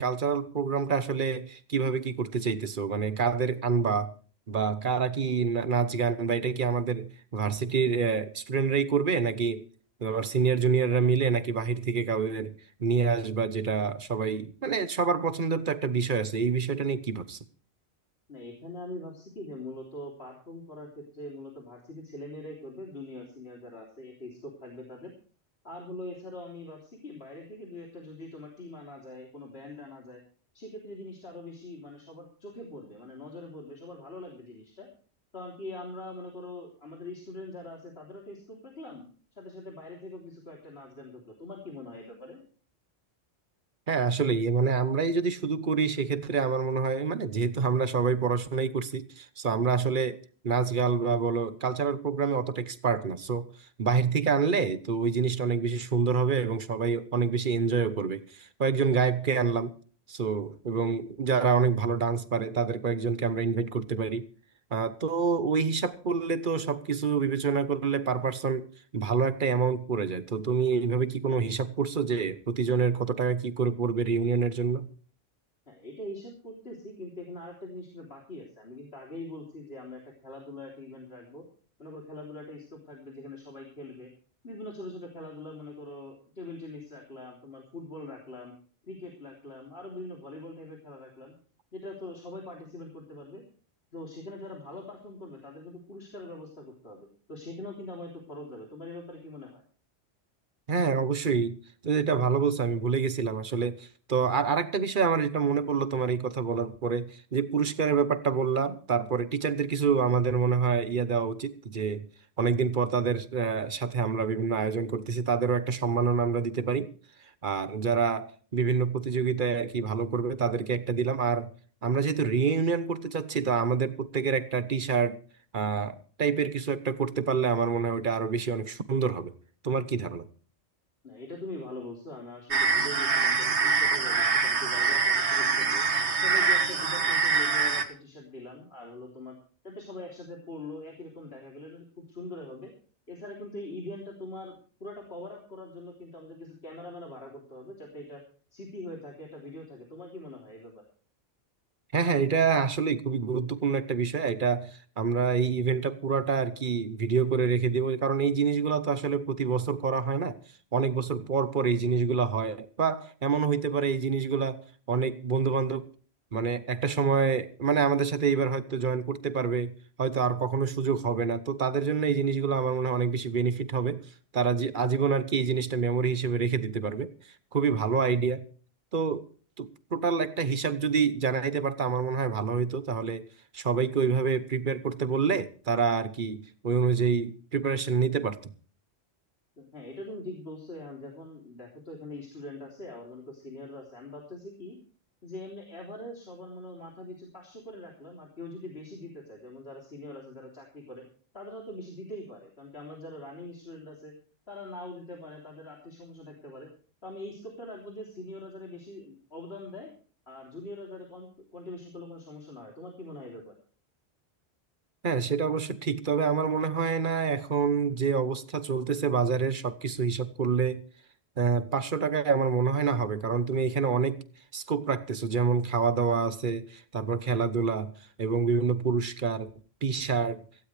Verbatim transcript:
Cultural প্রোগ্রামটা আসলে কিভাবে কি করতে চাইতেছো, মানে কাদের আনবা বা কারা কি না- নাচ গান, বা এটা কি আমাদের ভার্সিটির স্টুডেন্টরাই করবে নাকি আমার সিনিয়র জুনিয়ররা মিলে, নাকি বাহির থেকে কাউদের নিয়ে আসবা, যেটা সবাই মানে সবার পছন্দের তো একটা বিষয় আছে, এই বিষয়টা নিয়ে কি ভাবছো? না, এখানে আমি ভাবছি কি যে মূলত পারফর্ম করার ক্ষেত্রে মূলত ভার্সিটি ছেলেমেয়েরাই করবে, জুনিয়র সিনিয়র যারা আছে একটা স্কোপ থাকবে তাদের। আর হলো এছাড়াও আমি ভাবছি কি বাইরে থেকে দুই একটা যদি তোমার টিম আনা যায়, কোনো ব্যান্ড আনা যায়, সেক্ষেত্রে জিনিসটা আরো বেশি মানে সবার চোখে পড়বে, মানে নজরে পড়বে, সবার ভালো লাগবে জিনিসটা। তো আর কি আমরা মনে করো আমাদের স্টুডেন্ট যারা আছে তাদেরও একটা স্কোপ রাখলাম, সাথে সাথে বাইরে থেকেও কিছু কয়েকটা নাচ গান ঢুকলো। তোমার কি মনে হয় এ ব্যাপারে? হ্যাঁ আসলেই মানে আমরাই যদি শুধু করি সেক্ষেত্রে আমার মনে হয়, মানে যেহেতু আমরা সবাই পড়াশোনাই করছি, সো আমরা আসলে নাচ গান বা বলো কালচারাল প্রোগ্রামে অতটা এক্সপার্ট না। সো বাহির থেকে আনলে তো ওই জিনিসটা অনেক বেশি সুন্দর হবে এবং সবাই অনেক বেশি এনজয়ও করবে। কয়েকজন গায়ককে আনলাম, সো এবং যারা অনেক ভালো ডান্স পারে তাদের কয়েকজনকে আমরা ইনভাইট করতে পারি। আহ, তো ওই হিসাব করলে তো সবকিছু বিবেচনা করলে পার পার্সন ভালো একটা অ্যামাউন্ট পড়ে যায়। তো তুমি এইভাবে কি কোনো হিসাব করছো যে প্রতিজনের কত টাকা কি করে পড়বে রিউনিয়নের জন্য? হ্যাঁ, এটা হিসাব করতেছি, কিন্তু এখানে আরেকটা জিনিস কিন্তু বাকি আছে। আমি কিন্তু আগেই বলছি যে আমরা একটা খেলাধুলার একটা ইভেন্ট রাখবো। মনে করো খেলাধুলার একটা স্কোপ থাকবে যেখানে সবাই খেলবে বিভিন্ন ছোট ছোট খেলাধুলা। মনে করো টেবিল টেনিস রাখলাম, তোমার ফুটবল রাখলাম, ক্রিকেট রাখলাম, আরো বিভিন্ন ভলিবল টাইপের খেলা রাখলাম, যেটা তো সবাই পার্টিসিপেট করতে পারবে। তো সেখানে যারা ভালো পারফর্ম করবে তাদের কিন্তু পুরস্কারের ব্যবস্থা করতে হবে। তো সেখানেও কিন্তু আমার একটু খরচ যাবে। তোমার এই ব্যাপারে কি মনে হয়? হ্যাঁ অবশ্যই। তো এটা ভালো বলছো, আমি ভুলে গেছিলাম আসলে। তো আর আরেকটা বিষয় আমার যেটা মনে পড়লো তোমার এই কথা বলার পরে, যে পুরস্কারের ব্যাপারটা বললাম, তারপরে টিচারদের কিছু আমাদের মনে হয় ইয়ে দেওয়া উচিত, যে অনেকদিন পর তাদের আহ, সাথে আমরা বিভিন্ন আয়োজন করতেছি, তাদেরও একটা সম্মাননা আমরা দিতে পারি। আর যারা বিভিন্ন প্রতিযোগিতায় আর কি ভালো করবে তাদেরকে একটা দিলাম। আর আমরা যেহেতু রিইউনিয়ন করতে চাচ্ছি, তো আমাদের প্রত্যেকের একটা টি শার্ট টাইপের কিছু একটা করতে পারলে আমার মনে হয় ওটা আরো বেশি অনেক সুন্দর হবে। তোমার কি ধারণা? না, এটা তুমি ভালো বলছো। আমি আসলে ভুলে গেছিলাম যে টি শার্টের ব্যবস্থা, কারণ কি যারা যারা পার্টিসিপেট করবে সবাইকে একটা ডিপার্টমেন্টের লোগোর একটা টি শার্ট দিলাম। আর হলো তোমার যাতে সবাই একসাথে পরলো, একই রকম দেখা গেলে এটা খুব সুন্দর হবে। এছাড়া কিন্তু এই ইভেন্টটা তোমার পুরোটা কভার আপ করার জন্য কিন্তু আমাদের কিছু ক্যামেরাম্যান ভাড়া করতে হবে, যাতে এটা স্মৃতি হয়ে থাকে, একটা ভিডিও থাকে। তোমার কি মনে হয় এই ব্যাপারে? হ্যাঁ হ্যাঁ, এটা আসলে খুবই গুরুত্বপূর্ণ একটা বিষয়। এটা আমরা এই ইভেন্টটা পুরাটা আর কি ভিডিও করে রেখে দেবো, কারণ এই জিনিসগুলো তো আসলে প্রতি বছর করা হয় না, অনেক বছর পর পর এই জিনিসগুলো হয়। বা এমন হইতে পারে এই জিনিসগুলা অনেক বন্ধু বান্ধব মানে একটা সময় মানে আমাদের সাথে এইবার হয়তো জয়েন করতে পারবে, হয়তো আর কখনো সুযোগ হবে না, তো তাদের জন্য এই জিনিসগুলো আমার মনে হয় অনেক বেশি বেনিফিট হবে। তারা যে আজীবন আর কি এই জিনিসটা মেমোরি হিসেবে রেখে দিতে পারবে। খুবই ভালো আইডিয়া। তো তো টোটাল একটা হিসাব যদি জানাইতে পারতো আমার মনে হয় ভালো হইতো, তাহলে সবাইকে ওইভাবে প্রিপেয়ার করতে বললে তারা আর কি ওই অনুযায়ী প্রিপারেশন নিতে পারতো। হ্যাঁ, এটা তুমি ঠিক বলছো। এখন যখন দেখো তো এখানে স্টুডেন্ট আছে, আবার মনে করো সিনিয়ররা আছে, আমি ভাবতেছি কি যে এমনি এভারেজ সবার মনে হয় মাথা পিছু পাঁচশো করে রাখলাম। আর কেউ যদি বেশি দিতে চায়, যেমন যারা সিনিয়র আছে যারা চাকরি করে, তাদের হয়তো বেশি দিতেই পারে, কারণ কি আমরা যারা রানিং স্টুডেন্ট আছে তারা নাও দিতে পারে, তাদের আর্থিক সমস্যা থাকতে পারে। তো আমি এই স্কোপটা রাখবো যে সিনিয়ররা যারা বেশি অবদান দেয়, আর জুনিয়ররা যারা কম কন্ট্রিবিউশন করলে কোনো সমস্যা না হয়। তোমার কি মনে হয় এই ব্যাপারে? হ্যাঁ সেটা অবশ্য ঠিক, তবে আমার মনে হয় না এখন যে অবস্থা চলতেছে বাজারের সবকিছু হিসাব করলে আহ, পাঁচশো টাকায় আমার মনে হয় না হবে, কারণ তুমি এখানে অনেক স্কোপ রাখতেছো, যেমন খাওয়া দাওয়া আছে, তারপর খেলাধুলা এবং বিভিন্ন পুরস্কার, টি শার্ট,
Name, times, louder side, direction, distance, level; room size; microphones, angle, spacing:
voice 1, 0.0-4.1 4.5-9.7 10.0-17.4 43.9-53.5 53.8-59.7 60.1-64.3 64.7-68.7 68.9-74.9 100.7-101.6 101.8-112.1 112.4-116.9 117.4-121.5 121.8-125.2 125.5-129.3 129.6-130.3 151.9-160.4 160.7-165.9 166.3-174.1 174.3-177.1 177.5-178.4 178.9-179.3 179.6-183.3 183.5-188.5 215.0-220.8 221.4-224.2 224.5-227.9 228.2-229.5 229.8-230.4, right 6 dB, 50° right, 1.2 m, -27 dB
voice 2, 18.3-25.1 25.6-30.2 30.5-34.9 35.3-39.0 39.3-42.4 75.7-81.5 81.8-84.1 84.4-88.6 88.8-91.3 91.7-93.4 93.9-99.6 131.0-135.9 136.2-139.4 139.6-142.7 143.1-148.2 148.5-150.8 189.6-194.8 195.2-201.0 201.3-204.1 204.5-206.7 207.0-209.9 210.3-213.6, left 1 dB, 65° left, 3.6 m, -43 dB
sound 1, 132.5-137.8, right 5 dB, 90° right, 1.9 m, -24 dB
17.5 x 16.0 x 3.3 m
omnidirectional pair, 1.1 m